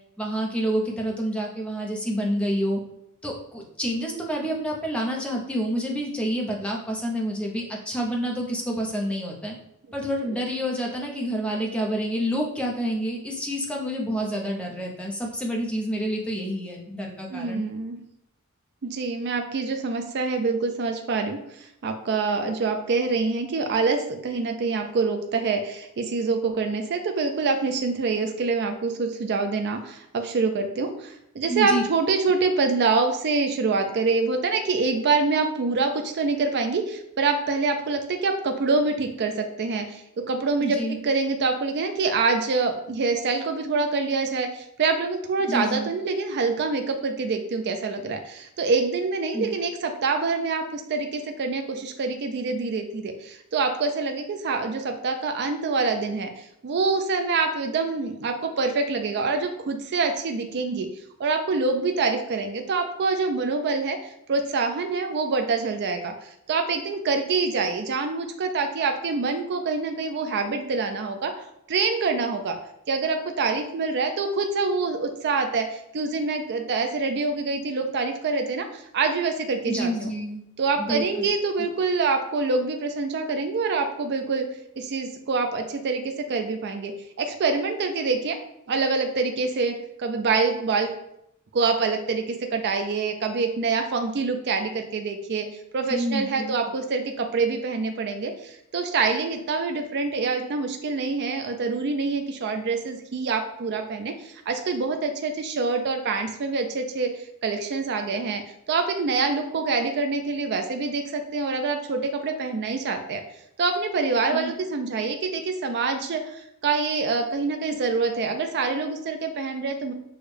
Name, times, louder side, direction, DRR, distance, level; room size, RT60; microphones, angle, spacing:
voice 1, 0.2-2.8 3.2-9.5 9.9-17.6 31.4-31.8 40.6-41.0 45.4-45.9 49.3-49.6 79.6-80.4 80.8-81.2 95.9-96.5 114.2-114.5, equal, 5° left, -1 dB, 0.7 m, -28 dB
voice 2, 17.3-18.0 18.8-60.9 61.2-72.6 72.9-80.1 80.6-84.5 84.8-86.9 87.2-88.4 88.7-90.9 91.5-95.5 95.7-107.1 107.4-108.4 108.7-113.2 113.6-119.9, right 4 dB, 50° right, 5 dB, 0.4 m, -26 dB
6.2 x 2.3 x 3.3 m, 0.78 s
head